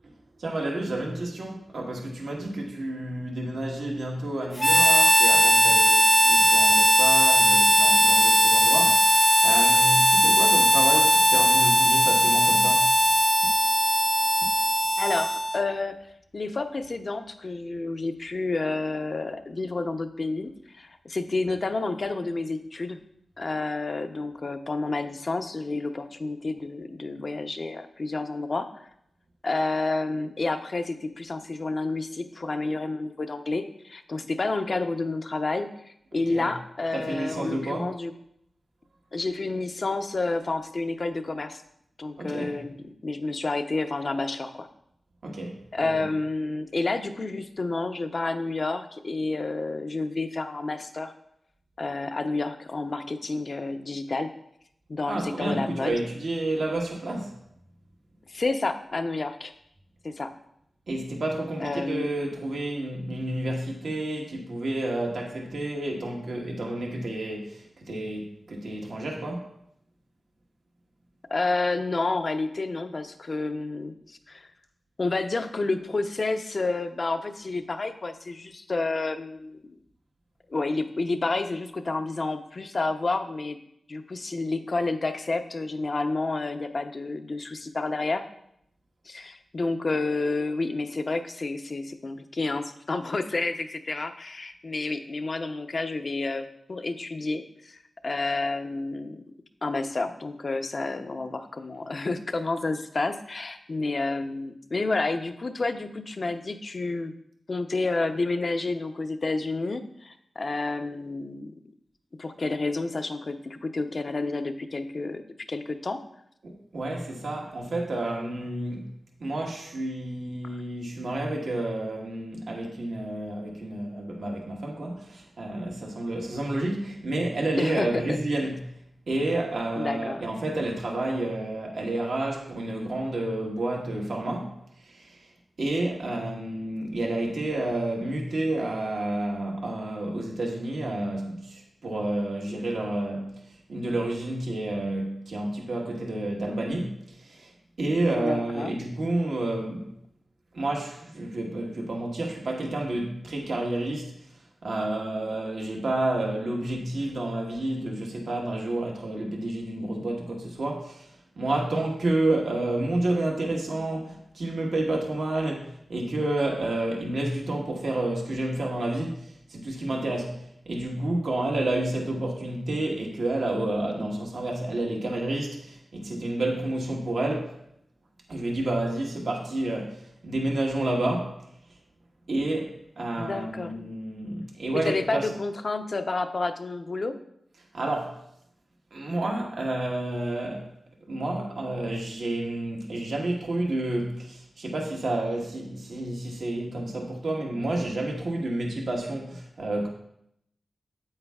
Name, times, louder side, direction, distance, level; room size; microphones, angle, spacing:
voice 1, 0.4-12.9 36.3-36.5 36.9-37.9 42.2-42.5 45.2-46.0 55.0-57.3 60.9-69.5 116.4-118.9 119.2-128.6 129.1-134.6 134.9-135.2 135.6-147.5 147.8-149.9 150.5-154.1 154.6-161.0 161.4-170.4 170.7-177.6 178.3-181.4 182.3-185.3 187.7-188.2 188.9-190.7 191.1-199.9, right 1 dB, 75° right, 1.3 m, -30 dB
Harmonica, 4.6-15.7, equal, ahead, 0.5 m, -19 dB
voice 2, 15.0-16.0 16.3-23.0 23.4-28.7 29.4-38.1 39.1-41.6 42.0-44.7 45.7-51.1 51.8-54.3 54.9-56.0 58.3-59.5 60.0-60.3 61.6-62.1 71.3-74.5 75.0-79.6 80.5-83.6 83.9-88.2 89.1-99.2 99.6-107.1 107.5-111.5 112.2-115.2 115.5-116.0 120.5-120.6 127.6-128.2 129.8-130.2 148.2-148.7 183.2-183.7 184.7-187.1, left 3 dB, 50° left, 0.7 m, -30 dB
8.7 x 8.1 x 2.4 m
cardioid pair, 55°, 0 cm